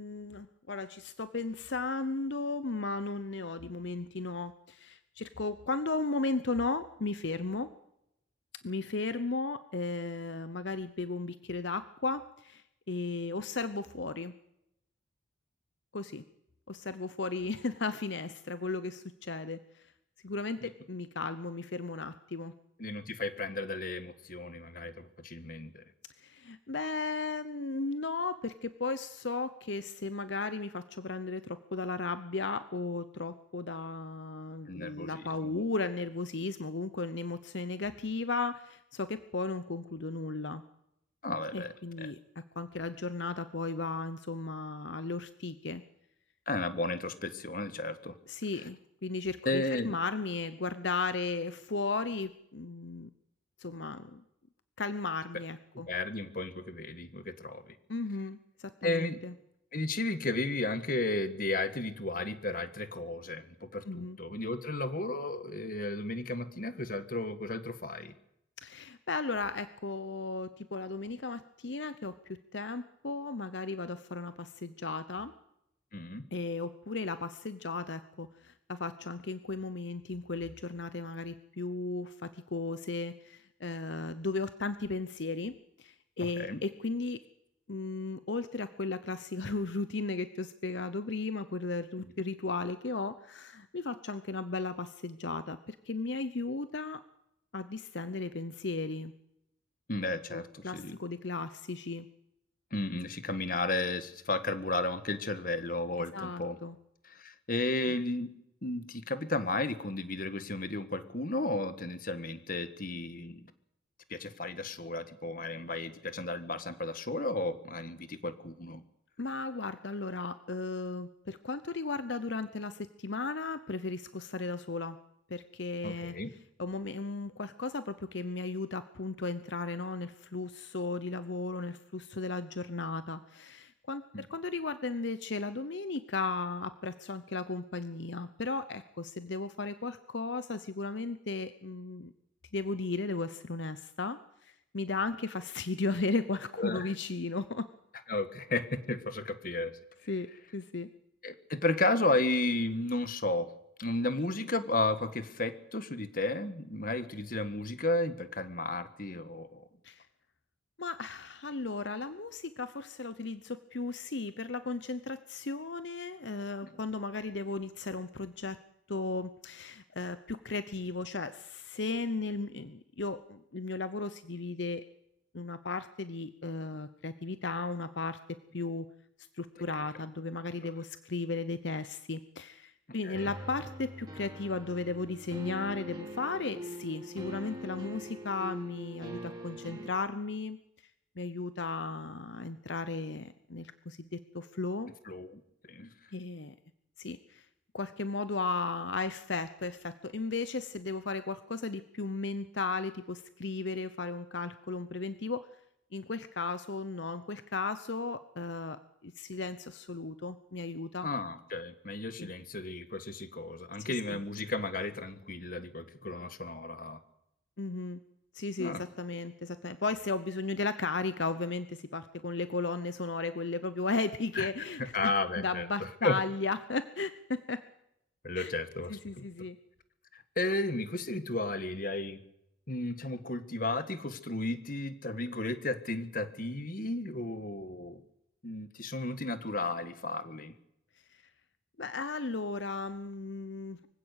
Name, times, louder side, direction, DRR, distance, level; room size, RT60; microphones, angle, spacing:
voice 1, 0.0-7.7 8.6-14.3 15.9-16.2 16.7-19.8 20.2-22.5 26.2-40.6 41.5-42.2 42.6-45.8 48.3-53.1 53.6-54.2 54.8-55.9 57.9-59.3 63.9-64.2 68.6-75.3 76.3-87.2 87.7-97.0 97.5-99.1 100.3-102.1 106.1-106.8 107.8-107.9 119.2-125.0 125.3-126.1 126.6-142.1 142.5-147.7 150.1-150.9 159.8-160.1 160.8-168.6 168.9-174.8 175.3-178.9 179.4-190.6 191.2-194.9 196.1-196.5 197.0-197.5 197.7-205.5 205.9-211.1 212.2-212.3 213.9-214.2 217.6-218.0 218.3-227.6 228.3-228.5 228.9-229.6 241.1-241.2 241.8-244.0, left 3 dB, 70° left, 13 dB, 0.8 m, -35 dB
voice 2, 22.8-25.8 34.6-35.2 41.2-42.1 46.5-48.1 49.4-50.0 55.9-57.7 58.8-59.2 59.7-68.1 75.9-76.2 86.4-86.6 99.9-101.0 102.7-106.6 107.1-108.3 108.6-113.4 114.1-118.8 125.8-126.3 134.1-134.2 146.6-146.9 148.1-149.7 151.2-153.5 153.8-159.6 183.0-183.3 195.0-195.4 195.7-195.9 211.0-217.0 218.6-218.8 224.3-224.5 224.9-225.7 226.0-226.2 228.2-229.2 230.1-232.2 232.7-238.0 238.4-240.5, left 2 dB, 45° left, 12 dB, 1.6 m, -33 dB
sound 1, 183.1-189.9, equal, 20° right, 5.2 m, -43 dB
24.5 x 16.0 x 8.2 m, 0.79 s
head